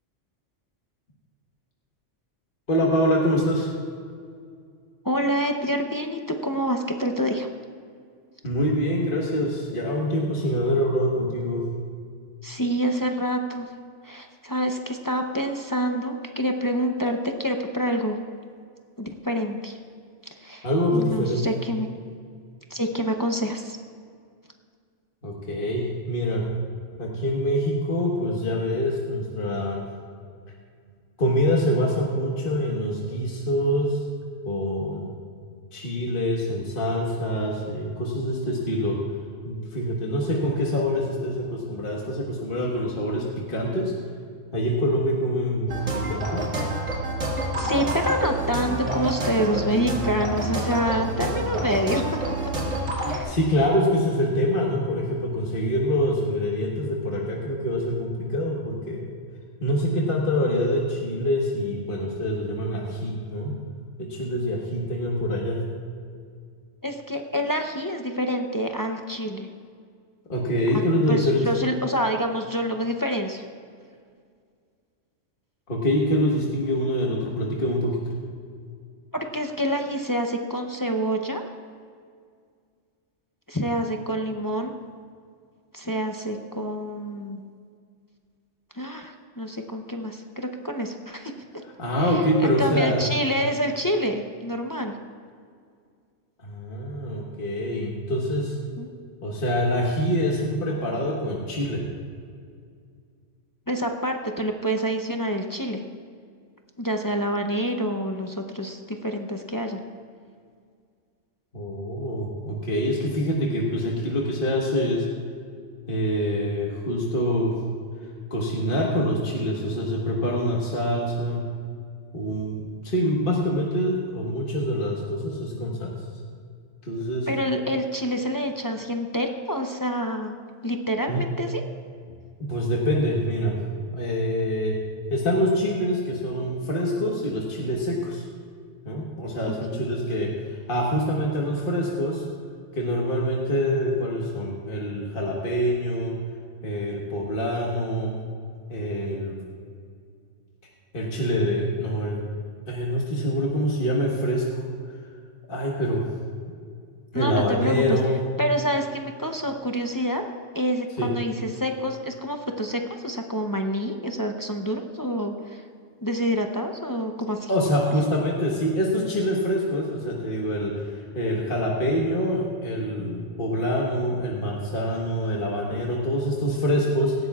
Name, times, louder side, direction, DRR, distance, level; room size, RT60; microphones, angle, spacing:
voice 1, 2.7-3.7 8.4-11.6 20.6-21.4 25.2-26.5 27.0-29.8 31.2-34.0 34.4-35.1 35.7-39.0 39.4-43.9 44.5-46.4 53.2-59.0 59.6-63.5 64.0-65.6 70.3-71.4 75.7-77.9 91.8-93.0 96.4-98.6 99.2-101.8 111.5-115.1 115.9-117.5 118.3-121.4 122.1-125.9 126.9-127.3 131.1-131.2 132.4-133.6 133.9-134.8 135.1-138.2 138.8-142.2 142.8-146.1 146.6-148.2 148.7-149.4 150.9-152.2 152.7-154.6 155.5-156.0 157.1-158.1 161.0-161.1 167.5-177.1, equal, 45° left, -3 dB, 1.6 m, -25 dB
voice 2, 5.0-7.5 12.4-13.7 14.0-18.3 19.0-19.8 20.4-21.9 22.7-23.8 47.6-52.1 52.4-52.5 53.1-53.3 66.8-69.5 70.7-70.8 71.1-73.4 79.1-81.4 83.5-84.8 85.7-87.4 88.7-91.3 92.0-94.9 98.8-98.9 103.7-105.8 106.8-109.8 127.3-130.4 130.6-131.6 139.5-139.8 157.1-158.0 158.4-160.2 160.5-165.6 166.0-167.5, equal, 20° left, 3 dB, 0.5 m, -27 dB
sound 1, 45.7-53.2, right 1 dB, 70° right, 2.4 m, -28 dB
18.5 x 15.5 x 2.4 m, 2.1 s
omnidirectional pair, 1.3 m